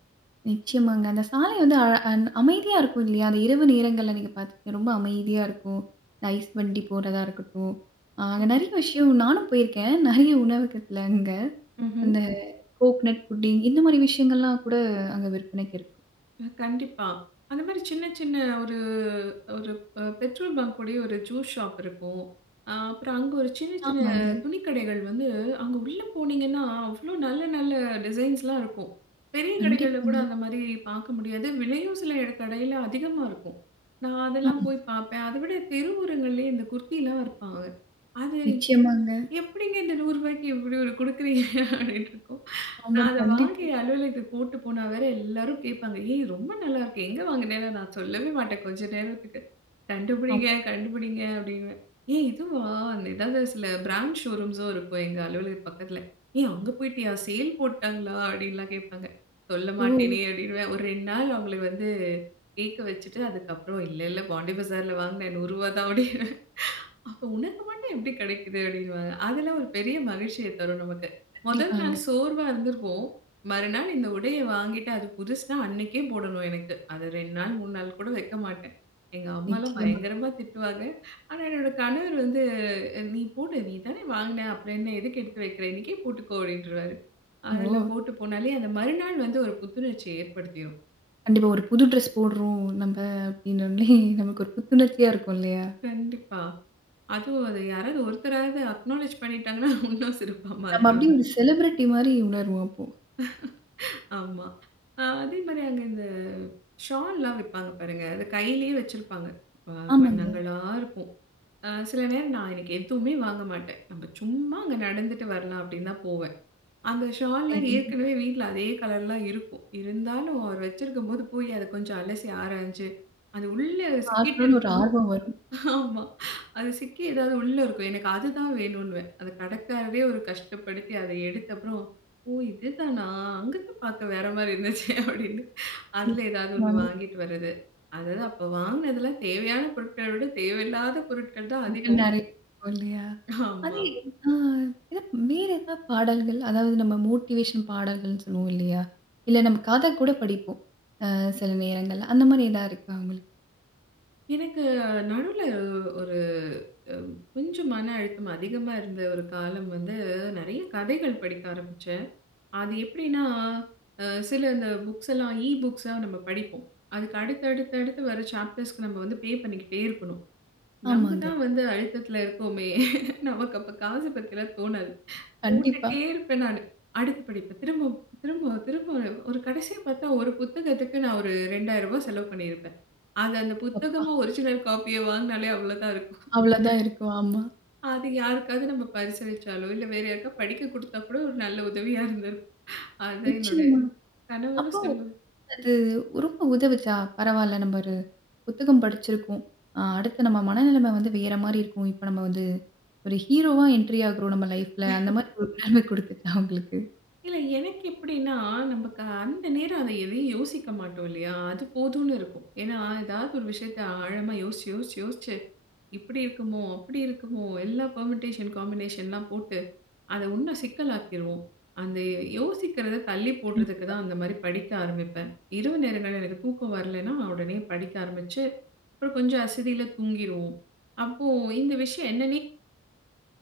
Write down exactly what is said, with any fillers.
நிச்சயமாங்க. அந்த சாலை வந்து அ அன் அமைதியா இருக்கும் இல்லையா? அந்த இரவு நேரங்கள்ல நீங்க பார்த்தீங்க ரொம்ப அமைதியா இருக்கும். இந்த ஐஸ் வண்டி போறதா இருக்கட்டும். அ அங்க நெறைய விஷயம் நானும் போயிருக்கேன். நெறைய உணவகத்துல அங்க. ம்ஹ்ம். அந்த கோக்னட் புட்டிங் இந்த மாரி விஷயங்கள்லாம் கூட அங்க விற்பனைக்கு இருக்கும். அ கண்டிப்பா. அந்த மாரி சின்ன சின்ன ஒரு ஒரு அ பெட்ரோல் பங்க் கூடயே ஒரு ஜூஸ் ஷாப் இருக்கும். அ அப்புறம் அங்க ஒரு சின்ன சின்ன ஆமாங்க. துணிக்கடைகள் வந்து அங்க உள்ள போனீங்கன்னா, அவ்ளோ நல்ல நல்ல டிசைன்ஸ்லாம் இருக்கும். பெரிய கடைகள்ல கூட கண்டிப்பாங்க. அந்த மாரி பார்க்க முடியாது. விலையும் சில எட கடையில அதிகமா இருக்கும். நான் அதெல்லாம் ஆமா. போய் பார்ப்பேன். அத விட தெருவோரங்கள்லயே இந்த குர்திலாம் விற்பாங்க. அது நிச்சயமாங்க. எப்படிங்க இந்த ரூ. 100க்கு இப்படி ஒரு குடுக்குறீங்க அப்படின்னு இருக்கும். ஆமா, நான் அத வாங்கி கண்டிப்பா. அலுவலகத்துக்கு போட்டு போனா வேற எல்லாரும் கேட்பாங்க. "ஏய் ரொம்ப நல்லா இருக்கு. எங்க வாங்குனேன்னு?" நான் சொல்லவே மாட்டேன் கொஞ்ச நேரத்துக்கு. "கண்டுபிடிங்க, ஆமா. கண்டுபிடிங்க" அப்படின்னுவேன். "ஏய் இதுவா?" அந்த ஏதாவது சில பிராண்ட் ஷோரூம்ஸும் இருக்கும் எங்க அலுவலகத்து பக்கத்துல. "ஏய் அங்க போயிட்டியா? சேல் போட்டாங்களா?" அப்படின்லாம் கேட்பாங்க. "சொல்ல ஓ! மாட்டேனே" அப்படின்னுவேன். ஒரு ரெண்டு நாள் அவங்கள வந்து கேட்க வச்சுட்டு, அதுக்கப்புறம் "இல்ல, இல்ல பாண்டி பஜார்ல வாங்குனேன். ரூ. நூறு தான்" அப்படின்னுவேன். அப்ப உனக்கு மட்டும் எப்படி கிடைக்குது? அப்படின்னுவாங்க. அதெல்லாம் ஒரு பெரிய மகிழ்ச்சிய தரும் நமக்கு. முதல் நாள் கண்டிப்பாங்க. சோர்வா இருந்திருப்போம். மறுநாள் இந்த உடைய வாங்கிட்டு அது புதுசுனா அன்னைக்கே போடணும் எனக்கு. அது ரெண்டு நாள், மூணு நாள் கூட வைக்க மாட்டேன். எங்க அம்மாலாம் நிச்சயமா. பயங்கரமா திட்டுவாங்க. ஆனா என்னோட கணவர் வந்து, "நீ போடு. நீ தானே வாங்குன. அப்புறம் என்ன எதுக்கு எடுத்து வைக்கிற? இன்னைக்கே போட்டுக்கோ" அப்படின்ருவாரு. ஓ! அதில போட்டு போனாலே அந்த மறுநாள் வந்து ஒரு புத்துணர்ச்சிய ஏற்படுத்திரும். கண்டிப்பா ஒரு புது ட்ரெஸ் போடுறோம் நம்ப அப்டின்னோனே நமக்கு ஒரு புத்துணர்ச்சியா இருக்கும் இல்லையா? கண்டிப்பா. அதுவும் அது யாராவது ஒருத்தராவது அக்னாலெட்ஜ் பண்ணிட்டாங்கன்னா, இன்னும் சிறப்பா நம்ம மாறிடும். அப்டியே ஒரு செலிபிரிட்டி மாரி உணர்வோம் அப்போ. ஆமா. அ அதே மாரி அங்க இந்த ஷால்லாம் விப்பாங்க பாருங்க. அத கையிலேயே வச்சிருப்பாங்க. அ ஆமாங்க. வண்ணங்களா இருக்கும். அ சில நேரம் நான் எனக்கு எதுவுமே வாங்க மாட்டேன். நம்ம சும்மா அங்க நடந்துட்டு வரலாம் அப்படின்னு தான் போவேன். அந்த ஷால்லாம் சரிங்க. ஏற்கனவே வீட்ல அதே கலர்லாம் இருக்கும். இருந்தாலும் அவர் வச்சிருக்கும்போது போய் அத கொஞ்சம் அலசி ஆராய்ஞ்சு, அது உள்ள சிக்கிட்டு பார்க்கணும்னு ஒரு இருக்கும். ஆர்வம் வரும். ஆமா. அது சிக்கி ஏதாவது உள்ள இருக்கும். எனக்கு அதுதான் வேணுன்னுவேன். அந்த கடைக்காரரே ஒரு கஷ்டப்படுத்தி அத எடுத்த அப்புறம், "ஓ! இதுதானா? அங்க தான் பார்க்க வேற மாரி இருந்துச்சே" அப்படின்னு. அதுல ஏதாவது ஒண்ணு நிச்சயமாங்க. வாங்கிட்டு வர்றது. அதாவது அப்ப வாங்கினதெல்லாம் தேவையான பொருட்கள விட தேவையில்லாத பொருட்கள் தான் இது அதிகம். நெறைய இருக்கும் இல்லையா? ஆமா. அதே ஆ ஏதா வேற ஏதாவது பாடல்கள், அதாவது நம்ம மோட்டிவேஷன் பாடல்கள்னு சொல்லுவோம் இல்லையா? இல்ல நம்ம கத கூட படிப்போம். அ சில நேரங்கள்ல. அந்த மாரி ஏதா இருக்கா உங்களுக்கு? எனக்கு நடுவுல ஒரு அ கொஞ்சம் மன அழுத்தம் அதிகமா இருந்த ஒரு காலம் வந்து நெறைய கதைகள் படிக்க ஆரம்பிச்சேன். அது எப்படின்னா, அ சில இந்த புக்ஸ் எல்லாம் இ புக்ஸா நம்ம படிப்போம். அதுக்கு அடுத்து, அடுத்து, அடுத்து வர சாப்டர்ஸ்க்கு நம்ம வந்து பே பண்ணிக்கிட்டே இருக்கணும். நம்ம ஆமாங்க. தான் வந்து அழுத்தத்தில இருக்கோமே! நமக்கு அப்ப காசு பத்திலாம் தோணாது. கண்டிப்பா. போட்டுட்டே இருப்பேன் நானு. அடுத்து படிப்பேன். திரும்ப திரும்ப திரும்ப ஒரு கடைசியா பார்த்தா ஒரு புத்தகத்துக்கு நான் ஒரு ரூ. இரண்டாயிரம் செலவு பண்ணியிருப்பேன். அது அந்த அப்பா! புத்தகமா ஒரிஜினல் காப்பிய வாங்குனாலே அவ்வளோதான் இருக்கும். அவ்வளோதான் இருக்கும். ஆமா. அது யாருக்காவது நம்ம பரிசளிச்சாலோ, இல்ல வேற யாருக்கா படிக்க குடுத்தா கூட ஒரு நல்ல உதவியா இருந்திருக்கும். அதுதான் என்னோட நிச்சயமா. கணவரும் அப்போ சொல்லுவாரு. அது ரொம்ப உதவுச்சா? பரவால்ல நம்ம ஒரு புத்தகம் படிச்சிருக்கோம். அ அடுத்து நம்ம மனநிலைமை வந்து வேற மாரி இருக்கும். இப்ப நம்ம வந்து ஒரு ஹீரோவா என்ட்ரி ஆகுறோம் நம்ம லைஃப்ல. அந்த மாரி ஒரு உணர்வு குடுத்துச்சா உங்களுக்கு? இல்ல எனக்கு எப்படின்னா, நமக்கு அந்த நேரம் அத எதையும் யோசிக்க மாட்டோம் இல்லையா? அது போதும்னு இருக்கும். ஏன்னா, ஏதாவது ஒரு விஷயத்த ஆழமா யோசிச்சு, யோசிச்சு, யோசிச்சு இப்படி இருக்குமோ, அப்படி இருக்குமோ, எல்லா பெர்மிடேஷன், காம்பினேஷன்லாம் போட்டு அத இன்னும் சிக்கலாக்கிருவோம். அந்த யோசிக்கிறத தள்ளி போடுறதுக்கு கண்டிப்பா. தான் அந்த மாரி படிக்க ஆரம்பிப்பேன். இரவு நேரங்கள்ல எனக்கு தூக்கம் வரலைன்னா, உடனே படிக்க ஆரம்பிச்சு, அப்புறம் கொஞ்சம் அசதியில தூங்கிருவோம். அப்போ இந்த விஷயம் என்னன்னே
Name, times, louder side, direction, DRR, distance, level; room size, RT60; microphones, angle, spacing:
voice 1, 0.4-5.8 6.2-7.7 8.2-11.5 12.0-12.5 12.8-15.8 23.8-24.4 29.6-30.2 34.4-34.7 38.4-39.3 42.8-43.5 50.3-50.4 59.8-60.2 71.5-72.0 79.5-80.0 87.5-87.9 91.3-95.7 100.7-102.9 109.9-110.4 117.5-117.8 124.1-125.2 136.0-136.2 136.6-136.9 141.7-142.2 142.6-143.2 143.6-143.9 144.2-148.9 149.3-150.6 151.0-153.2 170.8-171.3 175.4-176.0 186.3-187.5 193.3-193.9 194.7-194.9 195.6-198.0 198.5-199.4 199.7-202.6 203.0-206.9 223.5-223.6, right 1 dB, 20° right, 9 dB, 1.3 m, -23 dB
voice 2, 11.8-12.1 16.4-17.2 17.5-22.3 22.7-28.9 29.3-33.4 34.0-37.7 38.1-38.6 39.3-49.2 49.9-51.7 52.1-56.0 56.3-59.1 59.5-62.2 62.6-71.0 71.4-73.1 73.4-78.7 79.1-87.0 87.4-90.7 95.8-96.5 97.1-101.1 103.2-103.5 103.8-104.5 105.0-106.5 106.8-109.3 109.7-111.0 111.6-113.6 113.9-116.3 116.8-119.4 119.7-122.9 123.3-124.8 125.5-131.9 132.3-137.5 137.9-142.0 143.3-143.8 154.3-156.6 156.9-162.1 162.5-163.6 164.0-166.6 166.9-170.1 170.8-176.6 176.9-178.0 178.2-182.6 183.2-186.0 187.8-192.4 192.7-193.8 194.3-195.1 204.8-205.0 207.2-215.4 215.9-219.6 220.1-221.4 221.8-228.5 229.0-230.5 231.0-232.4, right 2 dB, 50° right, 5 dB, 3.1 m, -29 dB
16.5 x 9.8 x 3.4 m, 0.34 s
head